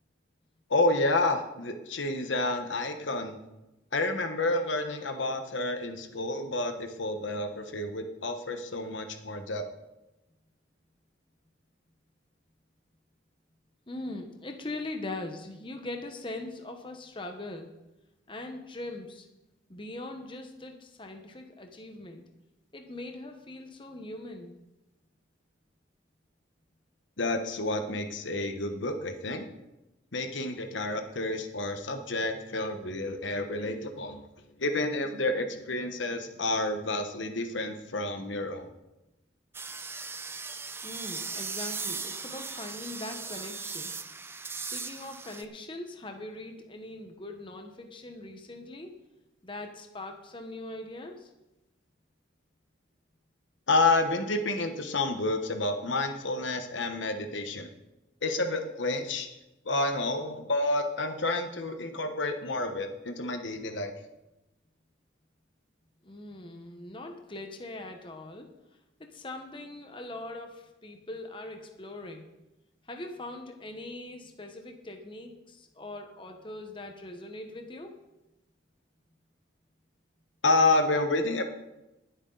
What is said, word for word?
Oh yeah, th- she's an icon. I remember learning about her in school, but a full biography would offer so much more depth. It really does. You get a sense of a struggle and triumphs beyond just the scientific achievement. It made her feel so human. That's what makes a good book, I think, making the characters or subject feel real and relatable, even if their experiences are vastly different from your own. Mm, exactly. It's about finding that connection. Speaking of connections, have you read any good non-fiction recently that sparked some new ideas? I've been dipping into some books about mindfulness and meditation. It's a bit clinch, I know, but I'm trying to incorporate more of it into my daily life. Mm, not cliche at all. It's something a lot of people are exploring. Have you found any specific techniques or authors that resonate with you? I've been reading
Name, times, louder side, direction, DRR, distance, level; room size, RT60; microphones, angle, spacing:
voice 1, 0.7-3.4 3.9-9.7 27.2-29.5 30.1-34.3 34.6-38.7 53.7-57.7 58.2-59.3 59.7-63.9 80.4-81.4, left 2 dB, 75° left, 7 dB, 1.2 m, -29 dB
voice 2, 13.9-17.7 18.3-19.3 19.7-22.2 22.7-24.5 40.8-43.9 44.6-49.0 49.4-51.3 66.0-68.5 69.0-72.3 72.8-78.0, left 2 dB, 25° left, 5 dB, 1.0 m, -41 dB
sound 1, 39.5-45.4, right 4 dB, 10° right, 0.4 m, -38 dB
20.0 x 8.2 x 4.0 m, 0.97 s
head